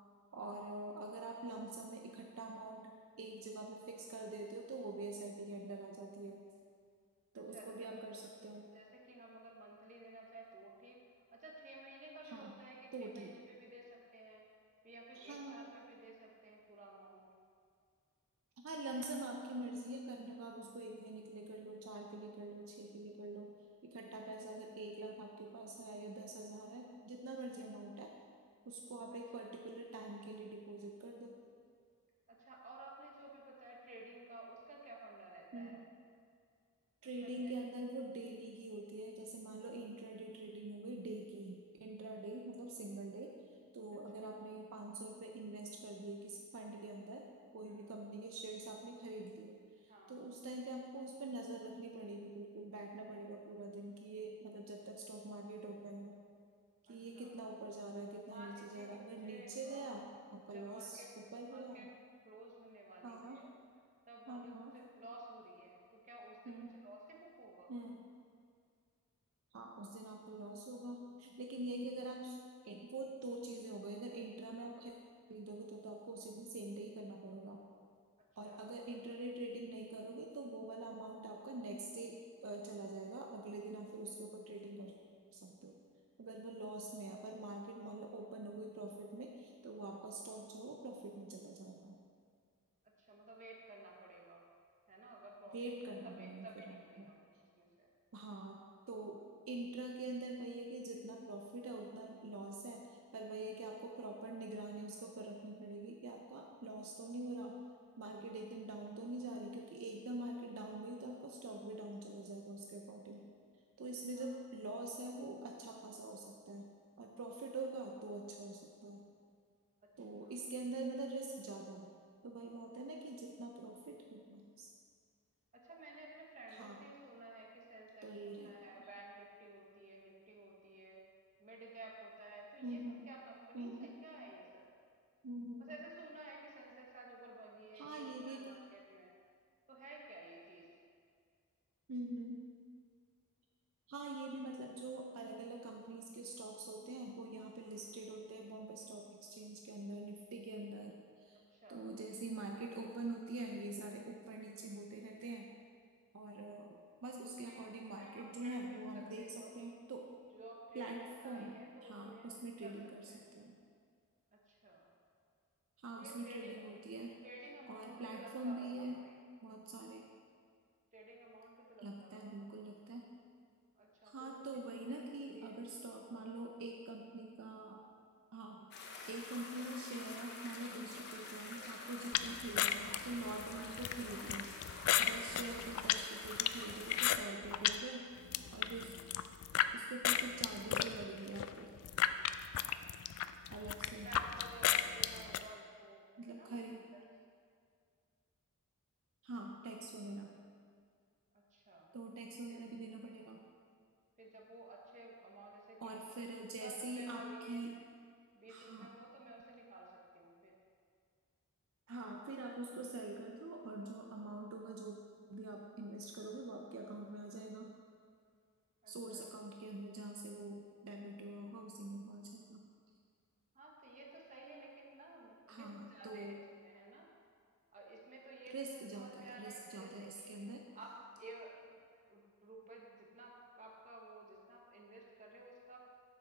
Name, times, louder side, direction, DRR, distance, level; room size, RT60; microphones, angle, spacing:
voice 1, 0.3-2.9 3.2-6.4 7.3-8.7 12.2-12.6 12.9-13.3 15.2-15.6 18.6-23.5 23.8-28.1 28.7-31.4 35.5-35.9 37.0-47.3 47.5-56.2 56.9-60.1 60.3-61.9 63.0-63.4 64.3-64.7 66.5-66.8 67.7-68.1 69.5-72.4 72.6-74.9 75.3-77.6 78.4-84.9 85.3-85.8 86.2-92.0 95.5-97.1 98.1-98.6 98.9-99.2 99.5-107.6 108.0-113.3 113.8-116.7 117.0-119.0 120.0-121.9 122.2-124.7 126.6-126.8 128.0-128.8 132.6-133.1 133.5-133.9 135.2-135.7 137.8-138.5 141.9-142.4 143.9-151.4 151.7-155.5 156.1-160.1 160.7-161.0 161.2-163.6 165.8-167.2 167.7-169.0 169.4-170.1 171.8-173.1 174.0-177.8 178.3-178.7 179.1-188.1 188.5-189.0 189.7-191.7 193.5-194.1 196.2-196.9 199.2-200.3 201.9-203.4 205.8-207.8 208.5-208.9 211.9-215.0 215.3-217.7 218.9-222.6 225.5-226.4 228.5-230.6, right 2 dB, 65° right, 2 dB, 0.5 m, -46 dB
voice 2, 7.3-8.0 8.6-11.0 11.3-14.5 14.8-17.3 29.4-29.5 32.3-35.8 37.2-37.6 44.1-44.2 47.6-47.9 49.9-50.3 56.9-57.3 58.3-59.9 60.4-61.1 61.5-61.9 62.2-63.5 64.1-67.7 78.4-78.6 93.0-94.4 94.9-97.3 97.5-97.9 114.1-114.4 120.2-120.4 122.8-123.0 125.6-131.0 131.4-132.8 133.1-134.7 135.6-139.1 139.7-140.7 151.5-151.8 157.2-157.7 158.0-158.8 159.2-159.5 160.3-162.7 163.1-163.3 164.5-164.9 165.9-166.7 167.2-169.1 170.9-172.4 173.8-174.4 174.9-175.6 178.6-178.7 185.1-185.2 188.4-188.7 192.2-192.9 194.0-196.6 196.9-197.0 201.3-201.9 202.5-202.6 204.2-206.0 206.6-207.8 208.3-210.6 218.8-219.3 223.5-227.1 227.7-230.3 230.7-235.8, right 2 dB, 35° right, -1 dB, 1.0 m, -54 dB
sound 1, 178.7-187.1, left 3 dB, 50° left, 0.8 m, -48 dB
Disgusting Slop, 182.1-187.8 188.2-189.7 190.0-195.4, left 11 dB, 75° left, 0.3 m, -34 dB
6.9 x 6.7 x 3.9 m, 2.1 s
head